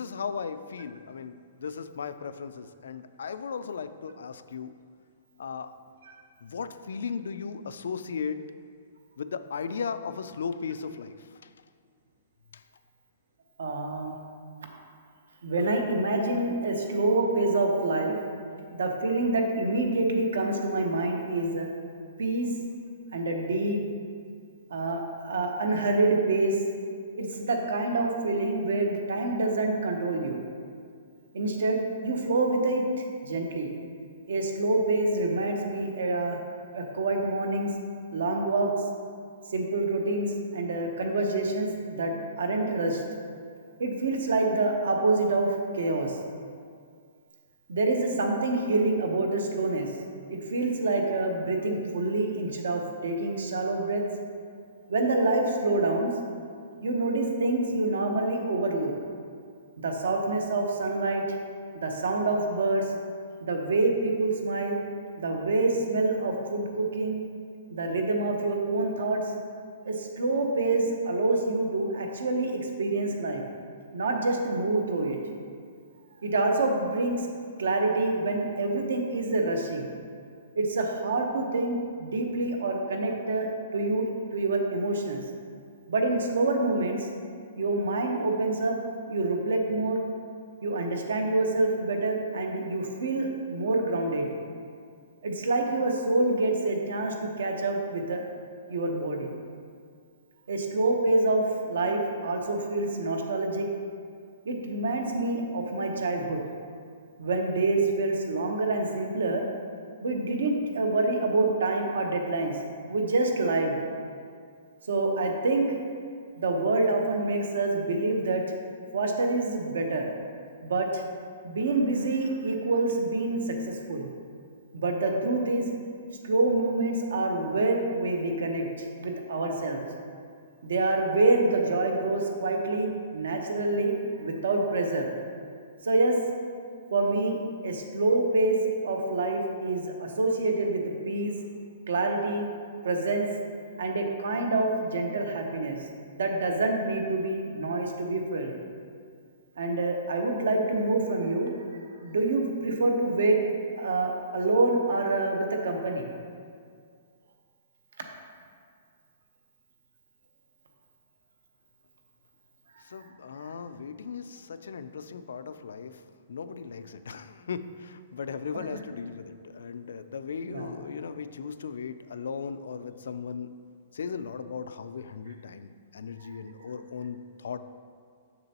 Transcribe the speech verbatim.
is how I feel. I mean, this is my preferences, and I would also like to ask you, uh, what feeling do you associate with the idea of a slow pace of life? Uh, when I imagine a slow pace of life, the feeling that immediately comes to my mind is uh, peace and a deep, uh, uh, unhurried pace. It's the kind of feeling where time doesn't control you. Instead, you flow with it gently. A slow pace reminds me uh, of quiet mornings, long walks, simple routines, and uh, conversations that aren't rushed. It feels like the opposite of chaos. There is something healing about the slowness. It feels like uh, breathing fully instead of taking shallow breaths. When the life slows down, you notice things you normally overlook. The softness of sunlight, the sound of birds, the way people smile, the way smell of food cooking, the rhythm of your own thoughts. A slow pace allows you to actually experience life, not just move through it. It also brings clarity when everything is rushing. It's uh, hard to think deeply or connect uh, to you to your emotions. But in slower moments, your mind opens up, you reflect more, you understand yourself better, and you feel more grounded. It's like your soul gets a chance to catch up with uh, your body. A slow pace of life also feels nostalgic. It reminds me of my childhood, when days felt longer and simpler. We didn't uh, worry about time or deadlines, we just lived. So I think the world often makes us believe that faster is better, but being busy equals being successful. But the truth is, slow movements are where we reconnect with ourselves. They are where the joy grows quietly, naturally, without pressure. So, yes, for me, a slow pace of life is associated with peace, clarity, presence, and a kind of gentle happiness that doesn't need to be noise to be felt. And uh, I would like to know from you, do you prefer to wait uh, alone or uh, with a company? So, uh, waiting is such an interesting part of life. Nobody likes it, but everyone has to deal with it. And uh, the way you, you know we choose to wait alone or with someone says a lot about how we handle time, energy, and our own thought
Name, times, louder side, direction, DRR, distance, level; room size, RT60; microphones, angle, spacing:
voice 1, 0.0-4.7 5.4-5.7 6.4-8.5 9.2-11.5 12.5-12.6 162.8-166.0 166.3-173.6 173.9-177.6, left 6 dB, 90° left, 11 dB, 0.3 m, -37 dB
voice 2, 13.6-14.1 15.4-18.2 18.7-21.7 22.2-22.5 23.1-23.8 24.7-26.6 27.2-30.4 31.3-33.7 34.3-36.4 36.7-37.7 38.1-38.7 39.5-43.0 43.8-46.2 47.7-49.9 50.3-54.0 54.9-56.1 56.8-58.9 59.8-61.2 61.7-62.9 63.4-64.8 65.2-67.2 67.7-69.2 69.9-73.4 73.9-75.2 76.2-77.3 77.6-79.9 80.6-85.2 85.9-87.1 87.6-88.8 89.1-90.0 90.6-94.3 95.2-98.3 98.7-99.3 100.5-103.7 104.4-106.4 107.2-109.4 110.0-112.6 112.9-113.8 114.9-115.8 116.4-118.4 118.9-120.1 120.6-121.0 121.4-124.1 124.7-125.7 126.2-128.7 129.0-129.8 130.6-135.1 135.8-136.2 136.9-141.3 141.9-142.5 142.8-143.3 143.8-145.8 146.1-148.6 149.6-151.5 152.0-153.4 153.8-156.1 170.5-170.7, right 2 dB, 80° right, 3 dB, 0.9 m, -27 dB
6.8 x 6.7 x 2.9 m, 2.2 s
hypercardioid pair, 180°, 0 cm